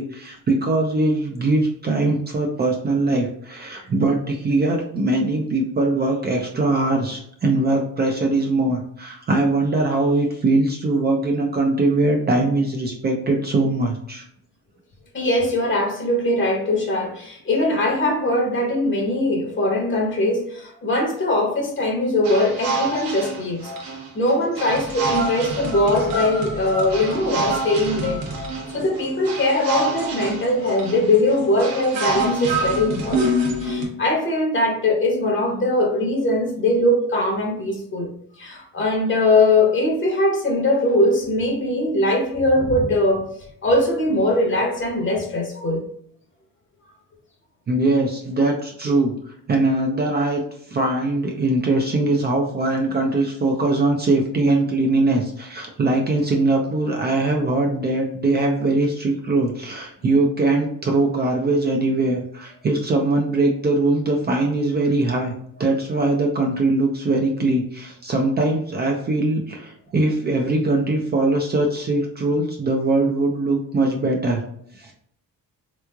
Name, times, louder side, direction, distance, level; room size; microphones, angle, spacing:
voice 1, 0.0-14.2 47.7-50.4 50.7-65.3 65.6-74.4 74.8-74.9, right 2 dB, 30° right, 0.5 m, -21 dB
voice 2, 15.1-23.7 24.1-28.5 28.7-38.1 38.4-43.3 43.6-45.8, left 1 dB, 35° left, 1.0 m, -21 dB
sound 1, 22.2-33.9, right 2 dB, 85° right, 0.9 m, -26 dB
3.5 x 3.0 x 2.3 m
cardioid pair, 150°, 34 cm